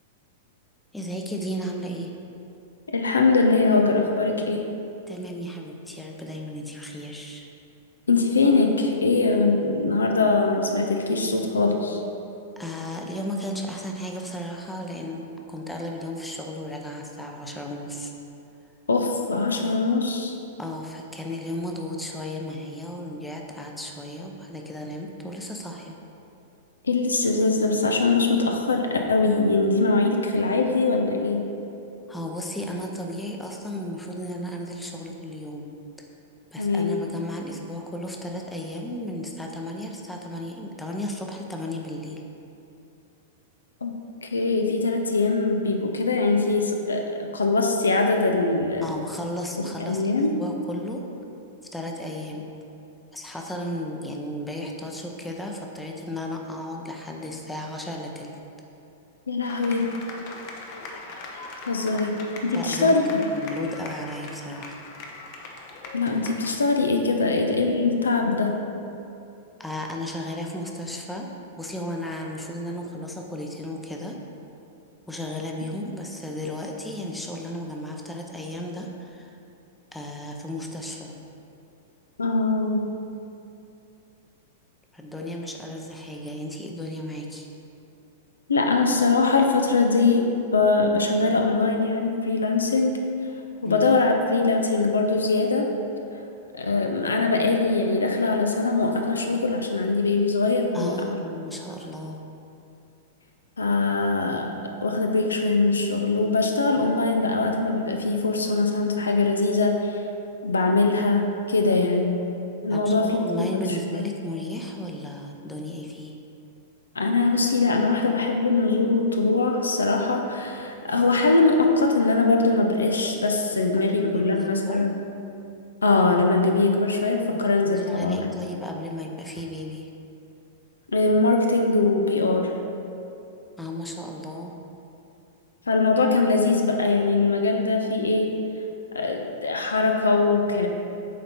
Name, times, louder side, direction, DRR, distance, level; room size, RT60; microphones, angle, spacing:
voice 1, 0.9-2.1 5.1-7.5 12.6-18.1 20.6-26.0 32.1-35.7 36.5-42.2 48.8-51.0 51.7-52.5 53.1-58.4 62.5-64.8 69.6-71.3 71.6-74.2 75.1-79.3 79.9-81.1 84.9-87.5 93.7-93.9 100.7-102.2 112.7-116.1 123.9-124.9 127.2-129.9 133.6-134.6, left 1 dB, 5° left, 1 dB, 0.7 m, -34 dB
voice 2, 2.9-4.7 8.1-12.0 18.9-20.3 26.8-31.5 36.6-37.0 43.8-48.8 49.6-50.4 59.3-59.9 61.7-63.2 65.9-68.6 82.2-82.9 88.5-93.0 93.6-95.7 96.5-101.2 103.6-104.5 104.8-110.0 110.4-112.1 112.6-114.1 117.0-124.9 125.8-128.3 130.9-132.5 135.7-138.4 138.9-140.7, left 3 dB, 75° left, 3 dB, 0.5 m, -22 dB
sound 1, 59.4-66.7, left 3 dB, 45° left, 0.8 m, -40 dB
7.5 x 4.1 x 4.2 m, 2.8 s
figure-of-eight pair, 100°, 0 cm